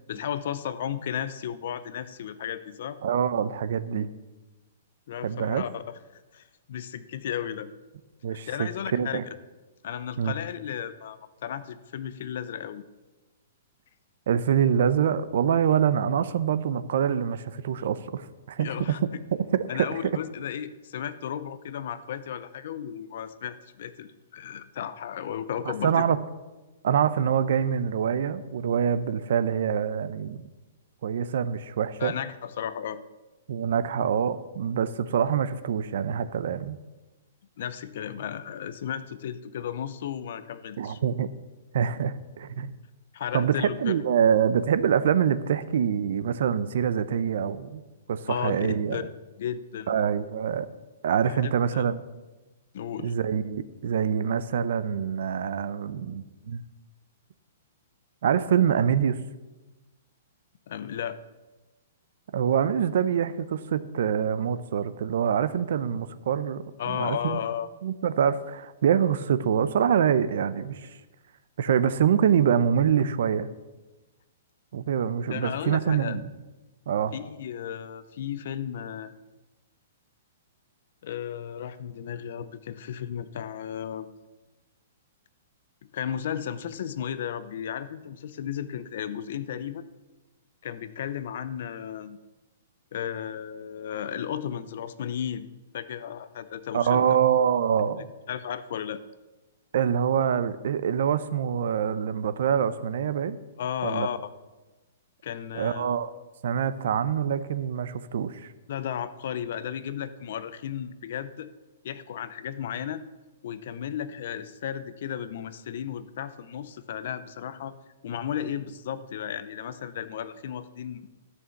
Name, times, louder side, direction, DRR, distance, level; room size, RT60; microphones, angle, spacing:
voice 1, 0.1-3.0 5.1-6.0 6.3-7.7 8.3-9.2 9.8-12.8 18.6-19.2 19.7-26.1 32.0-33.0 37.6-41.0 43.1-44.0 48.3-49.0 49.4-50.0 51.2-51.8 52.7-53.1 60.7-61.2 66.8-67.7 75.3-76.2 77.1-79.1 81.0-84.1 85.8-89.8 90.6-92.2 92.9-95.5 95.7-97.2 98.3-99.0 103.6-104.2 105.2-105.9 108.7-111.5 111.8-113.0 113.4-117.7 118.0-121.1, left 9 dB, 45° left, 14 dB, 0.6 m, -34 dB
voice 2, 3.0-4.1 5.2-5.6 8.2-9.2 10.2-10.3 14.3-18.7 19.5-20.1 25.7-26.2 26.8-30.4 31.0-32.1 33.5-36.8 40.8-41.3 41.7-42.7 43.3-49.0 49.9-50.7 51.0-52.0 53.0-56.6 58.2-59.2 62.3-67.4 67.8-71.0 71.6-73.5 74.7-76.3 76.9-77.1 96.7-98.1 99.7-103.4 103.8-104.1 105.5-106.1 106.4-108.5, right 8 dB, 50° right, 14 dB, 0.6 m, -25 dB
12.5 x 6.3 x 7.0 m, 1.1 s
hypercardioid pair, 180°, 0 cm